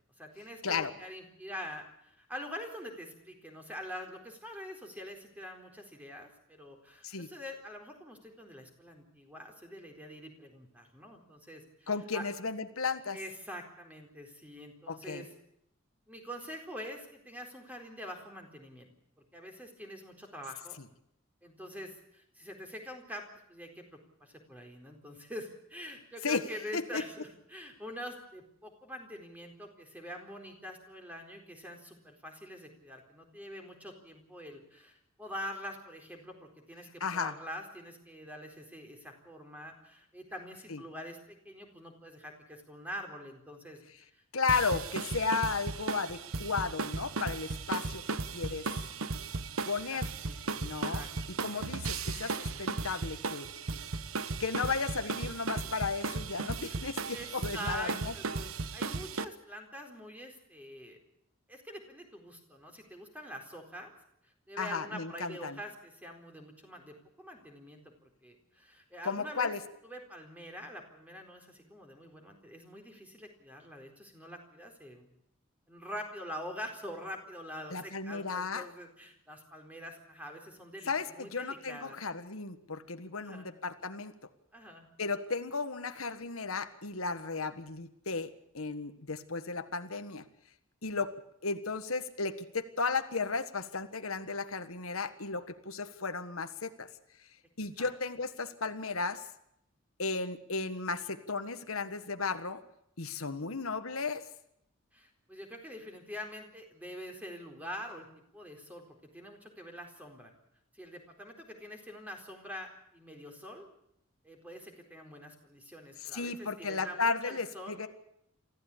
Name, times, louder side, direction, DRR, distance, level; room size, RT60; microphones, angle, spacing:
voice 1, 0.2-12.2 13.1-15.3 16.1-18.9 19.3-20.8 21.4-23.2 23.5-44.2 49.9-50.6 50.9-51.6 57.1-61.0 61.5-63.9 64.5-69.5 69.8-75.1 75.7-82.0 83.2-83.5 84.5-84.9 97.8-97.9 104.9-108.8 109.1-110.3 110.7-113.7 114.2-117.8, equal, 10° right, 3 dB, 4.2 m, -45 dB
voice 2, 11.9-13.2 14.9-15.2 26.2-26.4 26.7-27.0 37.0-37.3 40.7-40.8 44.3-48.7 49.6-50.1 50.6-51.0 51.4-53.5 54.4-58.1 64.6-65.6 69.0-69.6 77.7-78.6 80.9-84.1 85.0-90.2 90.8-91.1 91.4-96.9 97.6-99.2 100.0-102.6 103.0-104.2 116.0-117.9, left 4 dB, 85° left, 8 dB, 1.6 m, -34 dB
sound 1, 44.5-59.2, right 3 dB, 80° right, 1.0 m, -36 dB
24.5 x 15.0 x 8.6 m, 0.76 s
head